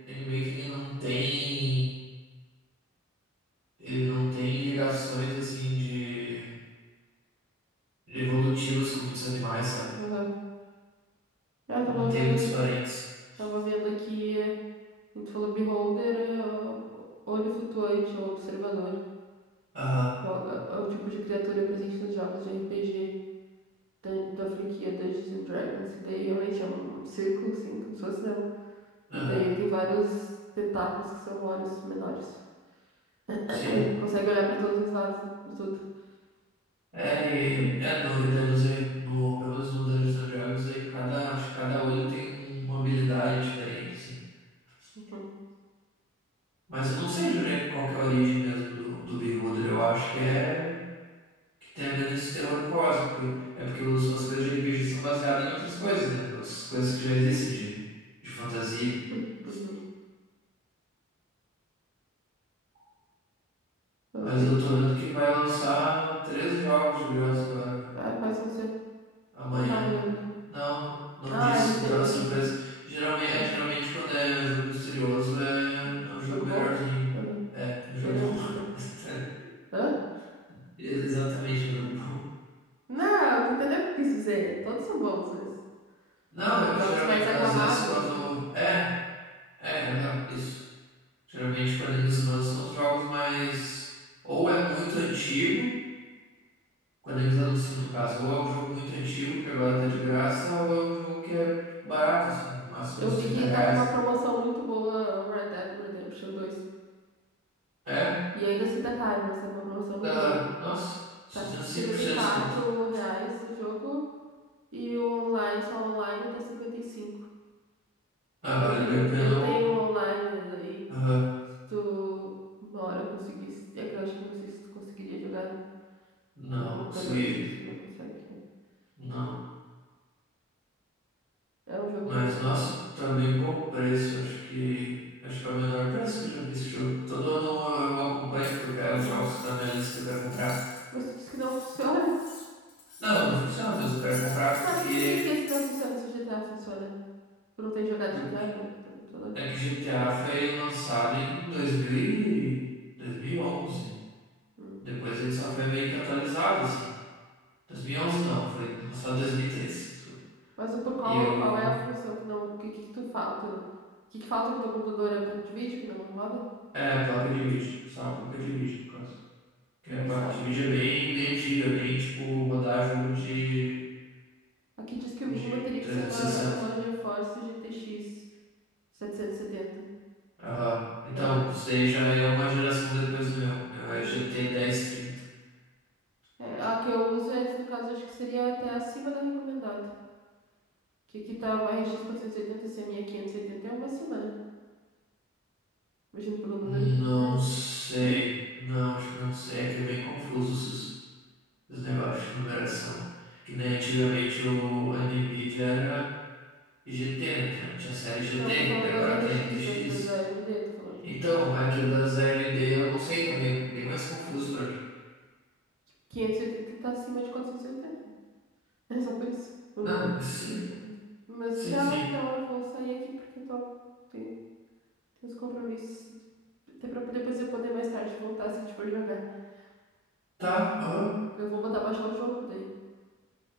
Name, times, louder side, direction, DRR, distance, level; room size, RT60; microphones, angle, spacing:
voice 1, 0.1-2.0 3.8-6.5 8.1-9.9 11.8-13.0 13.3-13.4 19.7-20.2 29.1-29.4 33.5-33.8 36.9-44.2 46.7-50.8 51.7-57.8 58.2-59.0 64.2-68.0 69.3-69.9 70.5-77.2 77.5-79.2 80.8-82.2 86.3-88.9 89.6-90.6 91.3-93.9 94.2-95.7 97.0-101.6 101.8-103.8 107.8-108.3 110.0-111.0 111.3-112.5 118.4-119.7 120.9-121.4 126.4-127.5 129.0-129.3 132.0-140.7 143.0-145.2 148.1-148.3 149.3-152.7 153.0-153.9 154.8-156.9 157.7-160.2 161.0-161.7 166.7-169.1 169.8-173.8 175.3-176.6 180.4-185.2 196.6-198.3 198.6-200.9 201.7-203.1 203.4-206.1 206.8-210.1 211.0-214.8 219.8-220.6 221.6-222.0 230.4-231.2, equal, 50° right, -15 dB, 1.4 m, -29 dB
voice 2, 10.0-10.3 11.7-12.5 13.4-14.5 15.1-19.0 20.2-23.1 24.0-28.4 29.1-30.3 30.6-32.2 33.3-35.7 37.6-37.7 45.0-45.3 59.1-59.8 64.1-64.5 67.9-68.7 69.5-70.2 71.3-72.3 73.3-73.5 75.8-76.0 76.3-76.7 77.1-77.4 78.0-78.7 79.7-80.0 82.9-85.5 86.7-88.2 103.0-106.5 108.3-110.4 111.3-114.0 114.7-117.1 118.6-120.8 121.7-122.3 122.6-125.6 126.7-128.1 131.7-132.6 138.9-139.2 140.9-142.1 144.6-146.9 147.6-148.7 149.1-149.4 154.6-154.8 160.6-163.6 164.1-166.4 168.4-168.5 169.9-170.3 174.9-178.0 179.0-179.9 181.1-181.5 183.9-184.2 186.4-189.8 191.1-194.3 196.1-196.9 197.2-197.4 198.0-198.2 208.4-211.0 216.1-217.9 218.9-219.4 219.8-220.1 220.4-220.9 221.3-223.0 223.5-223.7 224.1-224.3 225.2-225.8 226.1-226.2 226.8-229.2 231.0-231.1 231.4-232.7, right 1 dB, 85° right, -2 dB, 0.7 m, -31 dB
Cutlery silverware, 138.4-140.9 141.2-143.3 143.6-145.9, left 5 dB, 50° left, 0.5 m, -43 dB
3.1 x 3.1 x 2.4 m, 1.4 s
head